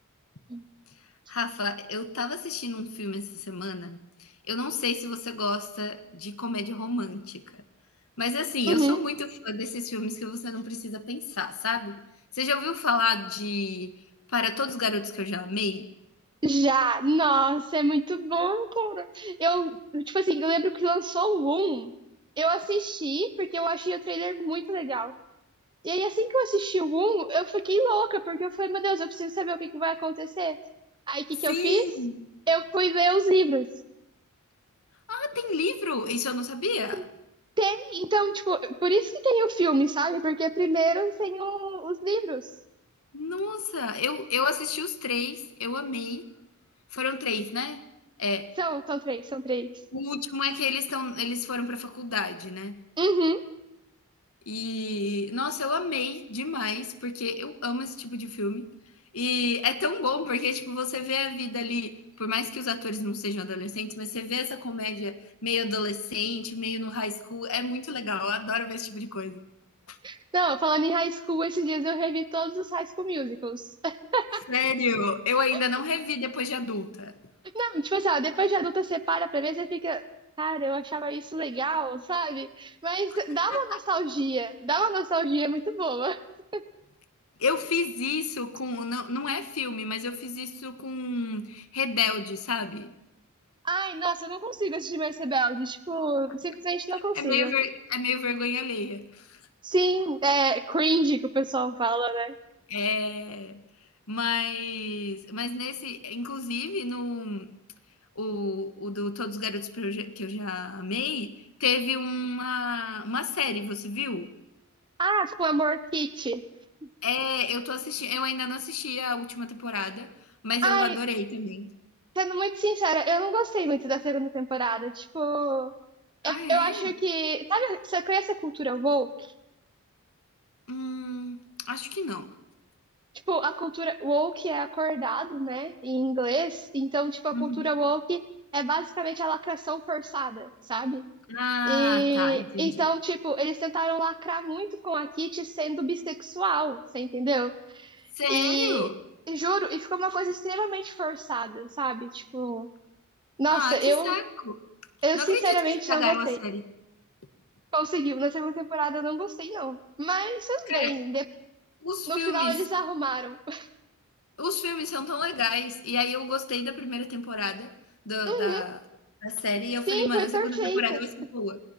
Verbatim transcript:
Rafa, eu tava assistindo um filme essa semana. Eu não sei se você gosta de comédia romântica, mas assim, eu sou Uhum. muito fã desses filmes que você não precisa pensar, sabe? Você já ouviu falar de Para Todos os Garotos que eu já amei? Já, nossa, é muito bom, cara. Eu, tipo assim, eu lembro que lançou o um, eu assisti porque eu achei o trailer muito legal. E aí, assim que eu assisti o um, eu fiquei louca, porque eu falei, meu Deus, eu preciso saber o que que vai acontecer. Aí, o que que eu fiz? Sim! Eu fui ler os livros. Ah, tem livro? Isso eu não sabia. Tem, então, tipo, por isso que tem o filme, sabe? Porque primeiro tem o- os livros. Nossa, eu, eu assisti os três, eu amei. Foram três, né? É. São, são três, são três. O último é que eles estão, eles foram pra faculdade, né? Uhum. E, nossa, eu amei demais, porque eu amo esse tipo de filme. E é tão bom, porque, tipo, você vê a vida ali, por mais que os atores não sejam adolescentes, mas você vê essa comédia meio adolescente, meio no high school, é muito legal, eu adoro ver esse tipo de coisa. Não, falando em high school, esses dias eu revi todos os High School Musicals. Sério, eu ainda não revi depois de adulta. Não, tipo assim, ó, depois de adulta você para pra ver, você fica, cara, eu achava isso legal, sabe? Mas dá uma nostalgia, dá uma nostalgia muito boa. Eu fiz isso com, não, não é filme, mas eu fiz isso com Rebelde, sabe? Ai, nossa, eu não consigo assistir mais Rebelde, tipo, simplesmente não É meio, consigo. ver- é meio vergonha alheia. Sim, é cringe que o pessoal fala, né? É, mas, mas nesse, inclusive no o, o do Todos os Garotos que eu já que eu já amei, teve uma, uma série, você viu? Ah, tipo, Amor Kit. É, eu tô assistindo, eu ainda não assisti a última temporada, mas eu Ai, adorei também. sendo muito sincera, eu não gostei muito da segunda temporada, tipo, eu, Ah, eu acho é? que, sabe, você conhece a cultura woke? Hum, acho que não. Tipo, a cultura woke é acordado, né, em inglês. Então, tipo, a cultura Uhum. woke é basicamente a lacração forçada, sabe? Ah, tá, E entendi. então, tipo, eles tentaram lacrar muito com a Kitty sendo bissexual, você entendeu? Sério? E juro, e ficou uma coisa extremamente forçada, sabe? Tipo, nossa, Ah, que eu, saco! eu Não acredito que sinceramente não estragaram a gostei. série. Conseguiu, na segunda temporada eu não gostei, não. Mas tudo Cara, bem, de- os no final filmes eles arrumaram. Os filmes são tão legais. E aí eu gostei da primeira temporada do- Uhum. da, da série. E eu falei, Sim, mano, foi a segunda temporada vai perfeita. ser boa.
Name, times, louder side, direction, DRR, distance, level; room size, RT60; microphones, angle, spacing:
voice 1, 1.3-4.0 4.5-7.6 8.2-12.0 12.3-13.9 14.3-15.9 31.5-32.2 35.1-37.0 43.1-46.3 46.9-47.8 48.2-48.5 49.9-52.8 54.5-58.7 59.1-69.4 69.9-70.0 74.5-77.1 83.5-83.8 87.4-92.9 97.1-99.2 102.7-103.6 104.1-107.5 108.2-111.3 111.6-114.3 117.0-120.1 120.4-121.7 126.2-126.9 130.7-131.4 131.7-132.3 137.3-137.7 141.3-142.8 148.2-149.0 153.5-154.6 155.1-155.6 155.9-156.6 160.7-161.0 161.8-162.6 164.4-167.7 168.1-168.8 169.2-171.6, left 4 dB, 80° left, 10 dB, 1.8 m, -30 dB
voice 2, 8.7-9.0 16.4-21.9 22.4-25.1 25.8-30.6 31.1-31.9 32.5-33.7 37.6-42.5 48.6-49.7 53.0-53.4 70.0-74.4 77.5-80.0 80.4-86.2 86.5-86.6 93.6-97.5 99.6-102.3 115.0-116.4 120.6-121.0 122.2-125.7 126.2-129.3 133.3-138.2 138.5-141.0 141.6-148.0 148.3-148.9 149.3-152.7 153.4-154.1 155.0-156.4 157.7-161.2 162.1-163.7 168.2-168.6 169.9-171.0, right 2 dB, 20° right, 12 dB, 1.1 m, -27 dB
27.5 x 21.0 x 5.9 m, 0.85 s
head